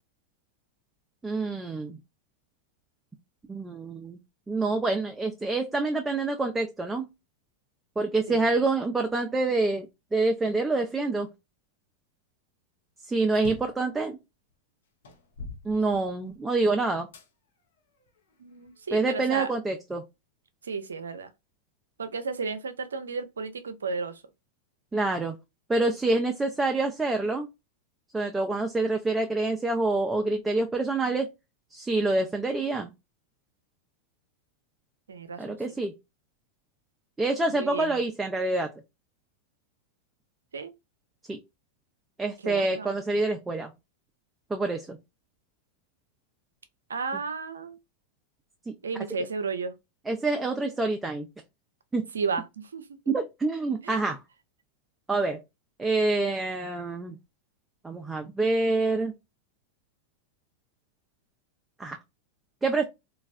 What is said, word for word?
Mm, mm. No, bueno, es, es también dependiendo del contexto, ¿no? Porque si es algo importante de, de defender, lo defiendo. Si no es importante, no, no digo nada. Sí, Pues pero o depende del sea, contexto. sí, sí, es verdad. Porque, o sea, sería enfrentarte a un líder político y poderoso. Claro, pero si es necesario hacerlo, sobre todo cuando se refiere a creencias o, o criterios personales, sí lo defendería. Tienes Claro razón, que sí. sí. De hecho, hace Muy poco lo bien. hice en realidad. ¿Sí? Sí. Qué Este, bueno. cuando salí de la escuela. Fue por eso. Ah, Sí, ey, así ese que ese brollo. ese es otro story time. Sí va. Ajá. A ver. eh, vamos a ver. Ajá. ¿Qué, pre-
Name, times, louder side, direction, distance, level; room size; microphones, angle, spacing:
voice 1, 1.2-2.0 3.5-4.2 4.5-7.1 8.0-11.3 13.1-14.2 15.6-17.1 18.9-20.0 24.9-25.4 25.7-27.5 28.1-31.3 31.7-32.9 35.4-35.9 37.2-38.7 41.3-41.4 42.2-43.7 44.5-45.0 48.7-48.8 50.1-51.3 51.9-52.1 53.1-54.2 55.1-55.4 55.8-57.2 57.8-59.1 61.8-62.0 62.6-62.8, right 3 dB, 10° right, 0.5 m, -27 dB
sound 1, 13.3-13.8 14.5-14.6 15.0-16.5 17.1-17.3 18.0-19.1, left 3 dB, 75° left, 0.8 m, -44 dB
voice 2, 18.4-19.5 20.6-21.3 22.0-24.2 35.1-35.5 37.5-38.0 40.5-40.7 42.4-42.9 46.9-47.8 48.8-49.8 52.1-53.1 53.8-54.0, right 4 dB, 85° right, 0.5 m, -33 dB
3.1 x 2.3 x 2.5 m
hypercardioid pair, 95°, 0 cm